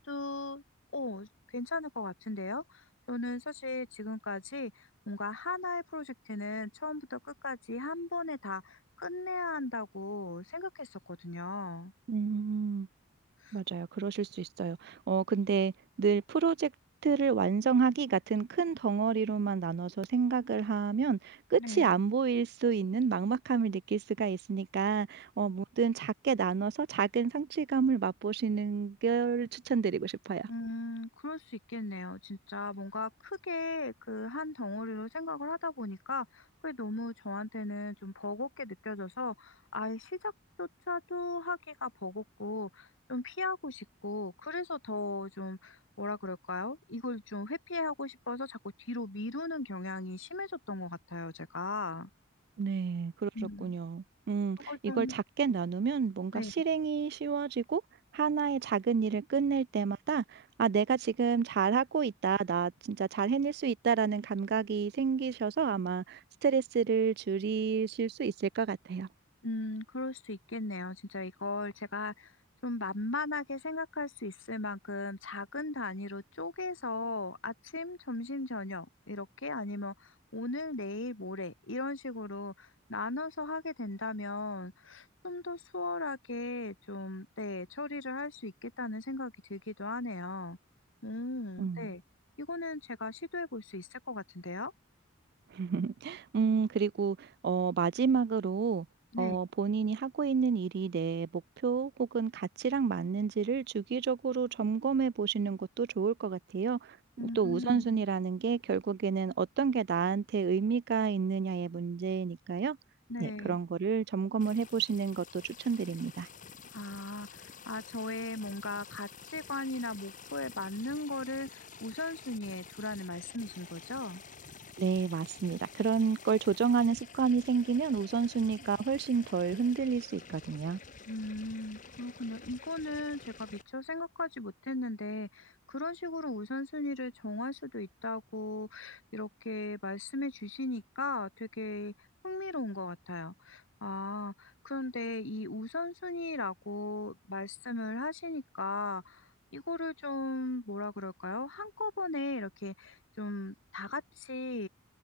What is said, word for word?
그것도 어 괜찮을 것 같은데요. 저는 사실 지금까지 뭔가 하나의 프로젝트는 처음부터 끝까지 한 번에 다 끝내야 한다고 생각했었거든요. 음. 맞아요. 그러실 수 있어요. 어 근데 늘 프로젝트를 완성하기 같은 큰 덩어리로만 나눠서 생각을 하면 끝이 네. 안 보일 수 있는 막막함을 느낄 수가 있으니까 어 뭐든 작게 나눠서 작은 성취감을 맛보시는 걸 추천드리고 싶어요. 음 그럴 수 있겠네요. 진짜 뭔가 크게 그 한 덩어리로 생각을 하다 보니까 그게 너무 저한테는 좀 버겁게 느껴져서 아예 시작조차도 하기가 버겁고 좀 피하고 싶고 그래서 더 좀 뭐라 그럴까요? 이걸 좀 회피하고 싶어서 자꾸 뒤로 미루는 경향이 심해졌던 것 같아요 제가. 네. 음 그러셨군요. 음 그걸 이걸 좀 작게 나누면 뭔가 네. 실행이 쉬워지고 하나의 작은 일을 끝낼 때마다 '아 내가 지금 잘하고 있다. 나 진짜 잘 해낼 수 있다.'라는 감각이 생기셔서 아마 스트레스를 줄이실 수 있을 것 같아요. 음 그럴 수 있겠네요. 진짜 이걸 제가 좀 만만하게 생각할 수 있을 만큼 작은 단위로 쪼개서 아침, 점심, 저녁 이렇게 아니면 오늘, 내일, 모레 이런 식으로 나눠서 하게 된다면 좀 더 수월하게 좀 네 처리를 할 수 있겠다는 생각이 들기도 하네요. 음 음. 네. 이거는 제가 시도해 볼 수 있을 것 같은데요. 음 그리고 어 마지막으로 네. 어 본인이 하고 있는 일이 내 목표 혹은 가치랑 맞는지를 주기적으로 점검해 보시는 것도 좋을 것 같아요. 또 음. 우선순위라는 게 결국에는 어떤 게 나한테 의미가 있느냐의 문제니까요. 네 네. 그런 거를 점검을 해 보시는 것도 추천드립니다. 아. 아 저의 뭔가 가치관이나 목표에 맞는 거를 우선순위에 두라는 말씀이신 거죠? 네 맞습니다. 그런 걸 조정하는 습관이 생기면 우선순위가 훨씬 덜 흔들릴 수 있거든요. 음 그렇군요. 이거는 제가 미처 생각하지 못했는데 그런 식으로 우선순위를 정할 수도 있다고 이렇게 말씀해 주시니까 되게 흥미로운 것 같아요. 아 그런데 이 우선순위라고 말씀을 하시니까 이거를 좀 뭐라 그럴까요? 한꺼번에 이렇게 좀 다 같이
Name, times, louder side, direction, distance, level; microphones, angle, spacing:
voice 1, 0.1-0.6 0.9-1.3 1.5-11.9 13.4-13.6 21.6-21.9 30.5-40.3 40.6-52.1 53.3-53.7 54.7-55.2 56.3-56.5 69.4-72.3 72.6-90.6 91.0-92.0 92.4-94.7 99.1-99.4 107.2-108.0 113.1-113.6 116.7-124.2 131.1-141.9 142.2-154.7, left 2 dB, 80° left, 3.0 m, -37 dB
voice 2, 12.1-12.9 13.5-15.7 16.0-16.7 17.0-30.5 52.6-53.3 53.6-57.8 58.1-69.1 91.6-91.9 95.5-98.9 99.2-112.8 113.2-116.3 124.8-130.8, right 6 dB, 55° right, 0.3 m, -30 dB
sound 1, 114.4-133.6, left 5 dB, 40° left, 5.2 m, -51 dB
head